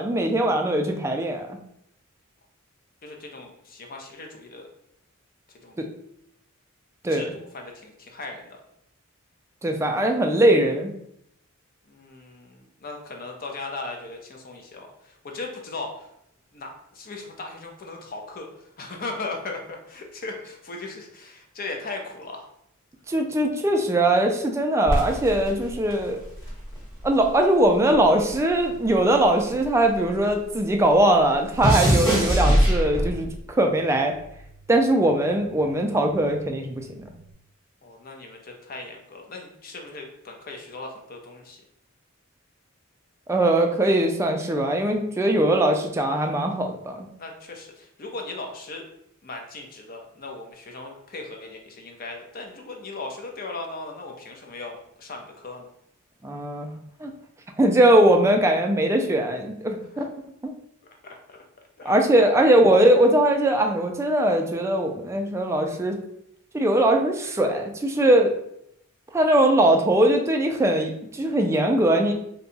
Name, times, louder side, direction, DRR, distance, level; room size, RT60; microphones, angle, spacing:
voice 1, 0.0-1.6 5.8-5.9 7.0-7.3 9.6-10.9 23.1-26.2 27.0-34.1 34.7-37.0 43.3-47.1 56.2-57.1 57.6-60.1 60.4-60.5 61.8-66.0 66.5-68.3 69.1-72.1, right 1 dB, 15° right, 3 dB, 0.3 m, -21 dB
voice 2, 3.0-4.7 5.6-5.8 7.1-8.6 11.9-16.1 16.5-22.5 37.8-41.6 47.2-48.9 49.2-55.7 59.9-60.1 61.0-61.4 61.8-61.9, left 3 dB, 45° left, 2 dB, 0.6 m, -38 dB
sound 1, 24.9-27.4 27.6-30.3 30.6-33.4 34.1-34.5, equal, 20° left, 1.1 m, -24 dB
2.7 x 2.3 x 3.9 m, 0.74 s
head